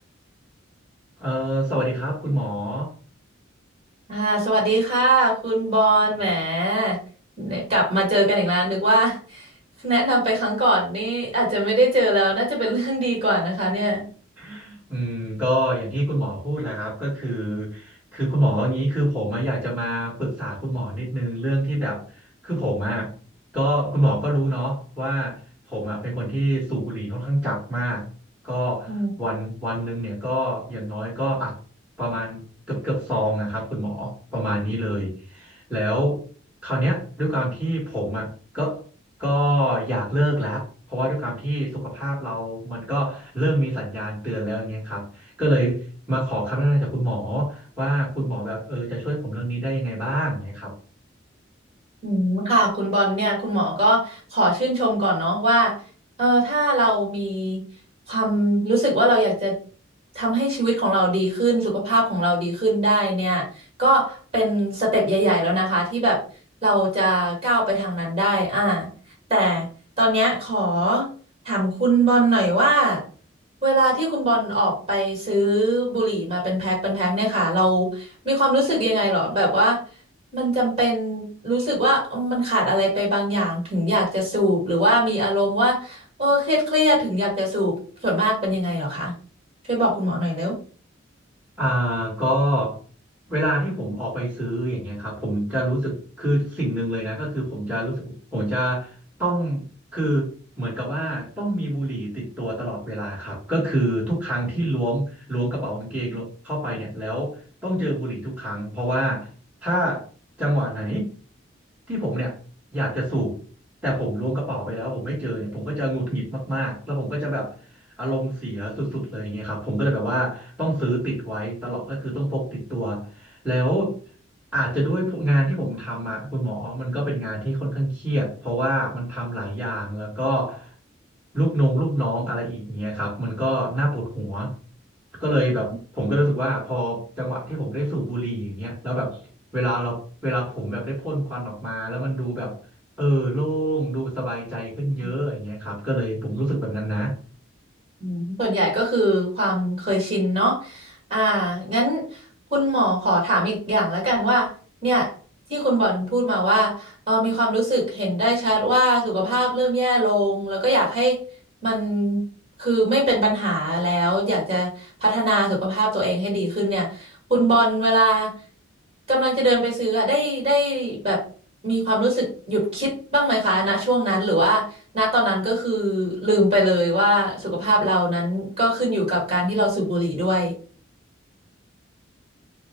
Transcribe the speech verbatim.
เอ่อสวัสดีครับคุณหมออ่าสวัสดีค่ะคุณบอลแหมเนี่ยกลับมาเจอกันอีกแล้วนึกว่าแนะนำไปครั้งก่อนนี่อาจจะไม่ได้เจอแล้วน่าจะเป็นเรื่องดีก่อนนะคะเนี่ยอืมก็อย่างที่คุณหมอพูดแหละครับก็คือคือคุณหมออย่างนี้คือผมอะอยากจะมาปรึกษาคุณหมอนิดนึงเรื่องที่แบบคือผมอะก็คุณหมอก็รู้เนาะว่าผมอะเป็นคนที่สูบบุหรี่ค่อนข้างจัดมากก็อืมวันวันหนึ่งเนี่ยก็อย่างน้อยก็อัดประมาณเกือบเกือบซองนะครับคุณหมอประมาณนี้เลยแล้วคราวเนี้ยด้วยความที่ผมอะก็ก็อยากเลิกแล้วเพราะว่าด้วยความที่สุขภาพเรามันก็เริ่มมีสัญญาณเตือนแล้วอย่างเงี้ยครับก็เลยมาขอคำแนะนำจากคุณหมอว่าคุณหมอแบบเออจะช่วยผมเรื่องนี้ได้ยังไงบ้างเนี่ยครับอืมค่ะคุณบอลเนี่ยคุณหมอก็ขอชื่นชมก่อนเนาะว่าเออถ้าเรามีความรู้สึกว่าเราอยากจะทำให้ชีวิตของเราดีขึ้นสุขภาพของเราดีขึ้นได้เนี่ยก็เป็นสเต็ปใหญ่ๆแล้วนะคะที่แบบเราจะก้าวไปทางนั้นได้อ่าแต่ตอนเนี้ยขอถามคุณบอลหน่อยว่าเวลาที่คุณบอลออกไปซื้อบุหรี่มาเป็นแพ็คเป็นแพ็คเนี่ยค่ะเรามีความรู้สึกยังไงเหรอแบบว่ามันจำเป็นรู้สึกว่ามันขาดอะไรไปบางอย่างถึงอยากจะสูบหรือว่ามีอารมณ์ว่าเออเครียดเครียดถึงอยากจะสูบส่วนมากเป็นยังไงเหรอคะช่วยบอกคุณหมอหน่อยเร็วอ่าก็เวลาที่ผมออกไปซื้ออย่างเงี้ยครับผมจะรู้สึกคือสิ่งหนึ่งเลยนะก็คือผมจะรู้สึกผมจะต้องคือเหมือนกับว่าต้องมีบุหรี่ติดตัวตลอดเวลาครับก็คือทุกครั้งที่ล้วงล้วงกระเป๋ากางเกงเข้าไปเนี่ยแล้วต้องเจอบุหรี่ทุกครั้งเพราะว่าถ้าจังหวะไหนที่ผมเนี่ยอยากจะสูบแต่ผมล้วงกระเป๋าไปแล้วผมไม่เจอเนี่ยผมก็จะหงุดหงิดมากๆแล้วผมก็จะแบบ อารมณ์เสียสุดๆเลยอย่างเงี้ยครับผมก็เลยแบบว่าต้องซื้อติดไว้ตลอดก็คือต้องพกติดตัวแล้วอาจจะด้วยงานที่ผมทำมาคุณหมอมันก็เป็นงานที่ค่อนข้างเครียดเพราะว่ามันทำหลายอย่างแล้วก็ลูกน้องลูกน้องอะไรอีกเงี้ยครับมันก็น่าปวดหัวก็เลยแบบผมก็รู้สึกว่าพอจังหวะที่ผมได้สูบบุหรี่อย่างเงี้ยแล้วแบบเวลาเราเวลาผมแบบได้พ่นควันออกมาแล้วมันดูแบบเออโล่งดูสบายใจขึ้นเยอะอย่างเงี้ยครับก็เลยผมรู้สึกแบบนั้นนะ อืมส่วนใหญ่ก็คือความเคยชินเนาะอ่างั้นคุณหมอขอถามอีกอย่างแล้วกันว่าเนี่ยที่คุณบอลพูดมาว่าเออมีความรู้สึกเห็นได้ชัดว่าสุขภาพเริ่มแย่ลงแล้วก็อยากให้มันคือไม่เป็นปัญหาแล้วอยากจะพัฒนาสุขภาพตัวเองให้ดีขึ้นเนี่ยคุณบอลเวลากำลังจะเดินไปซื้ออะได้ได้แบบมีความรู้สึกหยุดคิดบ้างไหมคะณช่วงนั้นหรือว่า ณตอนนั้นก็คือลืมไปเลยว่าสุขภาพเรานั้นก็ขึ้นอยู่กับการที่เราสูบบุหรี่ด้วย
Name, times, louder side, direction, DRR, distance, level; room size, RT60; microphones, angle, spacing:
voice 1, 1.2-2.9 14.4-22.0 22.4-23.1 23.5-25.4 25.7-28.1 28.4-31.6 32.0-32.4 32.7-36.2 36.6-38.8 39.2-50.7 91.6-92.8 93.3-98.9 99.2-99.6 99.9-109.3 109.6-110.0 110.4-111.1 111.9-112.4 112.7-113.4 113.8-117.5 118.0-124.0 124.5-130.7 131.3-134.5 135.2-139.2 139.5-142.6 143.0-147.1, right 1 dB, 5° right, -7 dB, 1.7 m, -26 dB
voice 2, 4.1-7.0 7.4-9.5 9.8-14.0 28.9-29.1 52.0-55.8 56.2-57.6 58.1-59.6 60.2-63.4 63.8-66.2 66.6-68.9 69.3-69.7 70.0-71.1 71.5-73.0 73.6-79.8 80.3-89.1 89.7-90.6 145.0-145.1 148.0-152.2 152.5-154.5 154.8-155.1 155.5-161.2 161.6-162.2 162.6-168.3 169.1-171.2 171.6-174.7 174.9-180.5, right 1 dB, 30° right, -1 dB, 1.9 m, -21 dB
4.2 x 2.2 x 4.4 m, 0.41 s
head